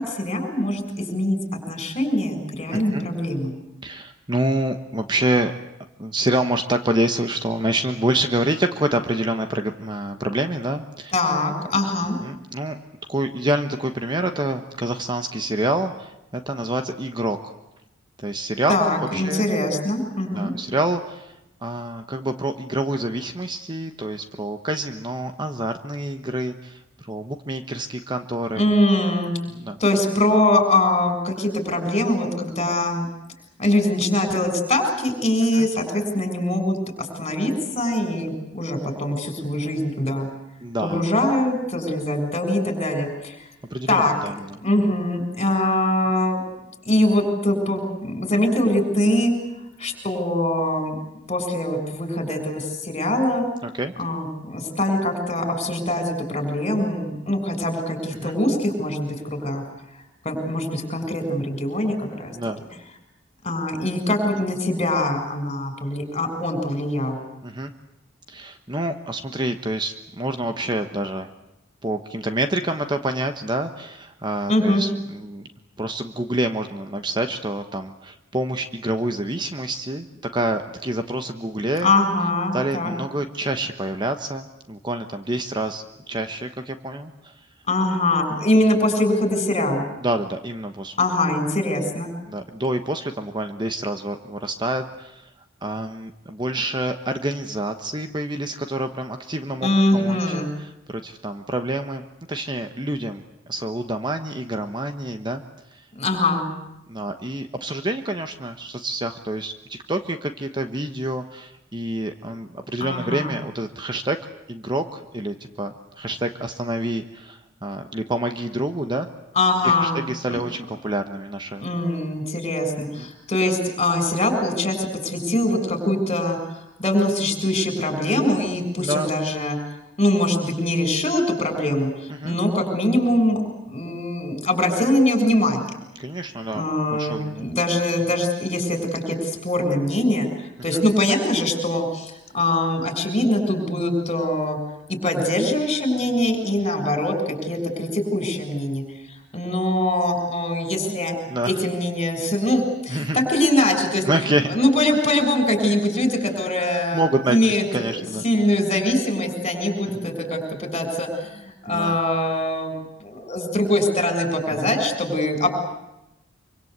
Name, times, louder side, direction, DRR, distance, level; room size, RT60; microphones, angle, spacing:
voice 1, 0.0-1.4 1.7-3.6 11.1-12.2 18.7-20.5 28.6-29.4 29.8-33.1 33.6-40.3 40.8-43.4 43.9-44.1 44.6-46.4 46.8-49.3 49.8-51.0 51.3-53.4 54.0-59.6 60.2-62.4 63.4-67.2 74.5-74.8 81.8-82.9 87.7-89.9 91.0-92.1 99.6-100.5 105.9-106.5 112.8-113.3 119.3-120.0 120.3-120.4 121.6-129.6 130.0-135.6 136.5-140.3 140.6-144.6 144.9-151.2 151.4-154.0 154.5-157.0 157.3-165.5, left 1 dB, 30° left, 6 dB, 6.8 m, -22 dB
voice 2, 2.7-3.0 3.8-5.5 6.0-11.1 12.2-12.8 13.1-17.5 18.2-19.5 20.3-21.3 21.6-28.6 29.6-29.8 35.5-35.7 40.6-41.1 43.7-44.6 53.6-53.9 58.2-58.3 62.3-62.6 67.4-67.7 68.3-71.3 71.8-75.5 75.8-80.1 80.3-81.9 82.5-85.8 86.1-87.4 90.0-90.9 92.3-95.3 95.6-102.0 102.3-103.2 103.5-105.4 105.7-105.8 106.9-114.2 114.5-119.1 119.6-121.7 123.0-123.1 128.8-129.1 132.1-132.4 135.9-136.6 136.9-137.5 140.7-140.8 150.7-151.0 151.3-151.6 152.9-153.2 154.0-154.5 156.9-158.2 159.9-160.0 161.7-162.0 164.6-164.7, right 1 dB, 25° right, 7 dB, 1.2 m, -27 dB
26.0 x 25.0 x 8.2 m, 0.89 s
head